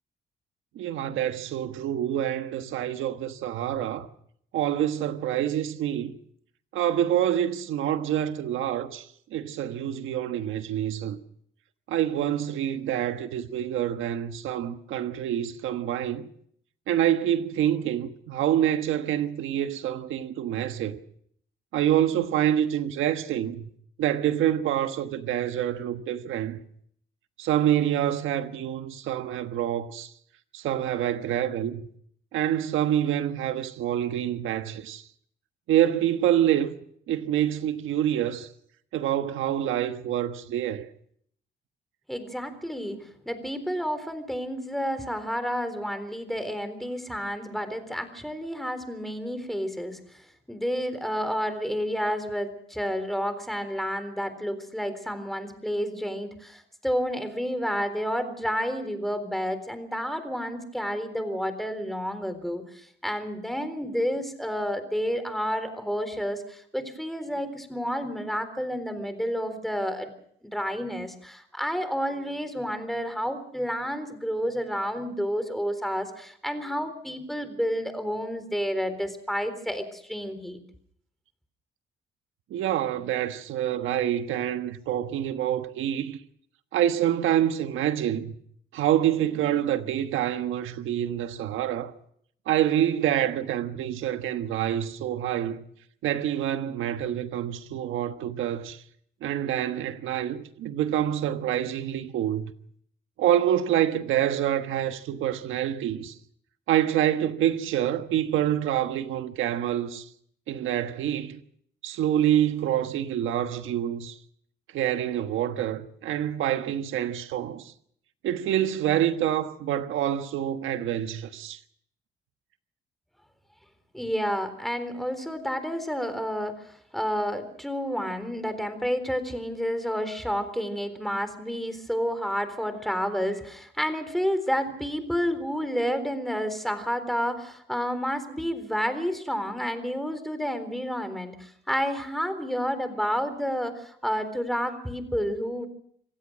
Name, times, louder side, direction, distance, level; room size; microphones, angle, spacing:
voice 1, 0.7-4.1 4.5-6.2 6.7-11.2 11.9-16.3 16.9-21.0 21.7-23.6 24.0-26.6 27.4-30.1 30.5-31.8 32.3-35.1 35.7-36.8 37.1-38.5 38.9-40.9 82.5-86.2 86.7-88.3 88.7-91.9 92.5-95.6 96.0-98.8 99.2-102.5 103.2-106.2 106.7-110.1 110.5-111.4 111.8-114.2 114.7-117.7 118.2-121.6, right 11 dB, 85° right, 1.3 m, -26 dB
voice 2, 42.1-43.0 43.3-50.2 50.5-70.1 70.4-80.6 123.9-145.7, equal, ahead, 3.8 m, -30 dB
26.0 x 16.0 x 6.3 m
cardioid pair, 90°, 20 cm